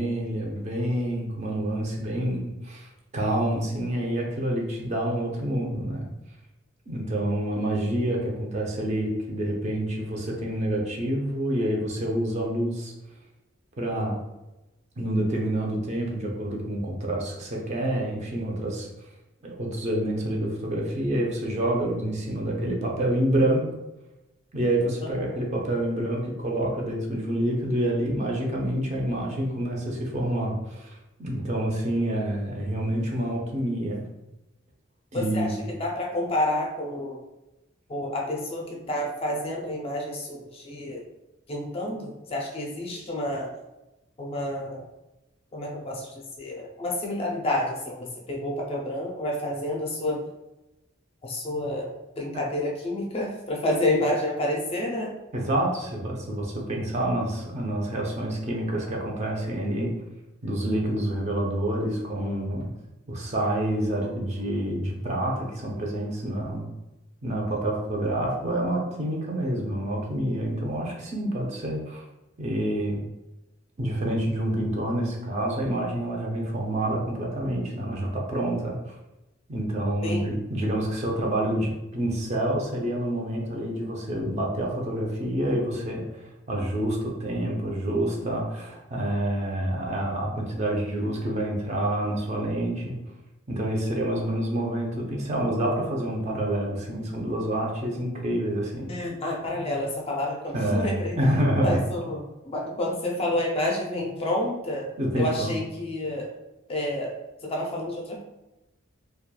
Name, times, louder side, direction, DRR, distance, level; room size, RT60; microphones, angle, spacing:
voice 1, 0.0-6.1 6.9-12.9 13.8-14.2 15.0-18.9 19.4-23.6 24.5-34.0 35.1-35.6 52.3-52.4 55.3-59.9 60.4-62.7 63.1-66.7 67.2-72.0 72.4-73.0 73.8-78.9 79.5-93.0 93.5-98.9 100.5-101.8 105.0-105.5, right 1 dB, 35° right, -1 dB, 0.5 m, -27 dB
voice 2, 25.0-25.4 35.1-37.2 37.9-41.0 41.5-43.5 44.2-44.8 45.5-50.2 51.2-55.1 80.0-80.3 98.9-101.2 101.6-104.9 105.2-106.3 106.7-107.2 107.4-108.2, left 1 dB, 30° left, 0 dB, 0.4 m, -29 dB
2.9 x 2.2 x 2.2 m, 0.98 s
head